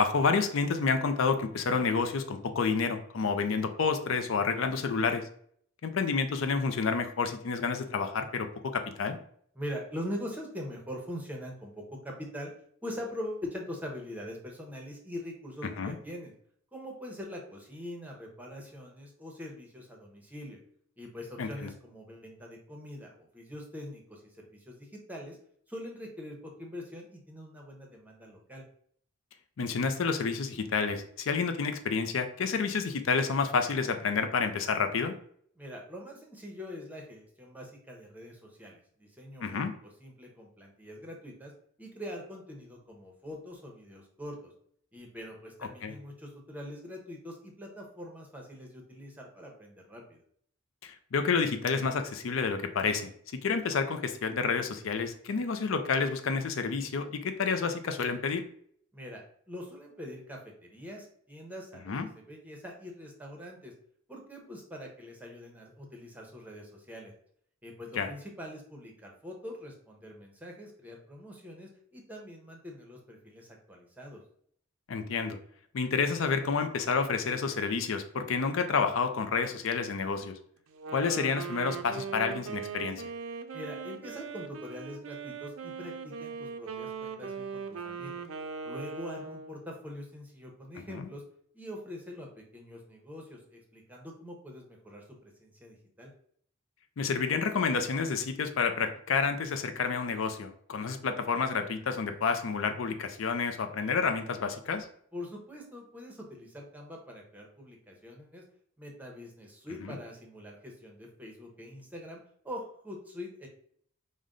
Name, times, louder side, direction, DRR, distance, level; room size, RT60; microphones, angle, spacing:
voice 1, 0.0-5.3 5.8-9.2 15.8-16.0 21.4-21.7 29.6-35.1 39.4-39.7 45.8-45.9 50.8-53.1 53.4-58.4 61.9-62.1 67.9-68.1 74.9-75.4 75.7-80.4 80.9-83.0 90.9-91.1 97.0-104.9 109.8-110.0, left 5 dB, 70° left, 7 dB, 0.4 m, -29 dB
voice 2, 9.6-12.5 12.8-16.3 16.7-20.6 21.0-25.4 25.7-28.6 35.6-41.5 41.8-44.5 44.9-50.2 58.9-59.2 59.5-63.7 64.1-67.1 67.6-74.2 83.5-88.2 88.6-91.2 91.5-96.1 105.1-108.4 108.8-113.5, left 1 dB, 10° right, 0 dB, 0.8 m, -43 dB
Wind instrument woodwind instrument, 80.7-89.7, right 5 dB, 80° right, 0.4 m, -40 dB
5.0 x 2.1 x 3.7 m, 0.62 s
head